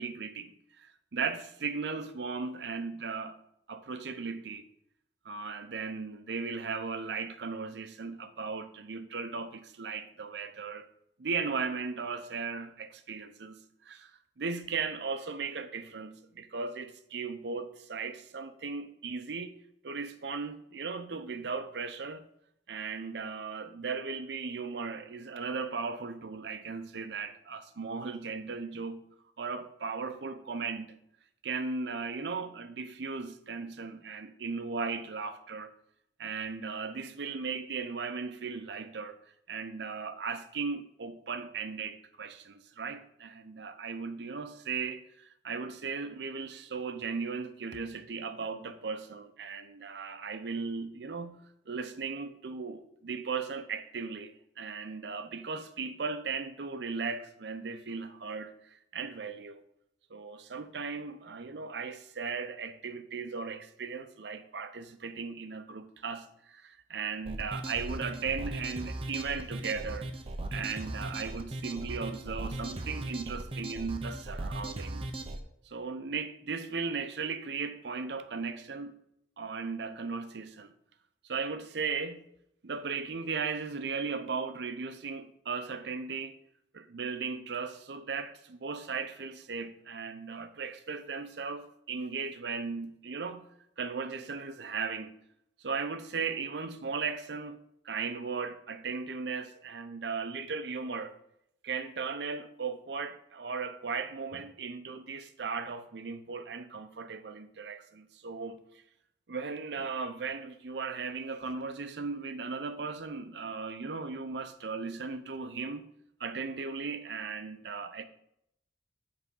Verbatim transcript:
e greeting that signals warmth and uh, approachability. Uh, then they will have a light conversation about neutral topics like the weather, the environment, or share experiences. This can also make a difference because it's give both sides something easy to respond, you know, to without pressure. And uh, there will be humor is another powerful tool. I can say that a small gentle joke or a powerful comment can, uh, you know, diffuse tension and invite laughter. And uh, this will make the environment feel lighter and uh, asking open-ended questions, right? And uh, I would, you know, say, I would say we will show genuine curiosity about the person, and uh, I will, you know, listening to the person actively. And uh, because people tend to relax when they feel heard and value. So sometime, uh, you know, I shared activities or experience like participating in a group task, and uh, I would attend an event together, and uh, I would simply observe something interesting in the surroundings. So na- this will naturally create point of connection and uh, conversation. So I would say the breaking the ice is really about reducing uncertainty, building trust, so that both sides feel safe and uh, to express themselves, engage when, you know, conversation is having. So I would say even small action, kind word, attentiveness, and uh, little humor can turn an awkward or a quiet moment into the start of meaningful and comfortable interaction. So when uh, when you are having a conversation with another person, uh, you know, you must uh, listen to him attentively and uh,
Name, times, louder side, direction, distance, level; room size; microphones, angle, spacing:
voice 1, 0.0-3.4 3.7-4.7 5.2-10.9 11.2-13.6 13.8-14.1 14.4-19.5 19.8-22.2 22.7-29.0 29.4-30.9 31.4-35.7 36.2-39.2 39.5-59.6 60.1-70.1 70.5-75.1 75.6-79.0 79.4-80.7 81.2-82.2 82.6-86.4 86.7-93.5 93.8-95.1 95.6-97.6 97.8-101.1 101.6-108.6 109.3-115.8 116.2-118.0, right 5 dB, 75° right, 0.6 m, -37 dB
sound 1, 67.2-75.4, right 1 dB, 30° right, 0.5 m, -38 dB
8.2 x 3.5 x 5.3 m
head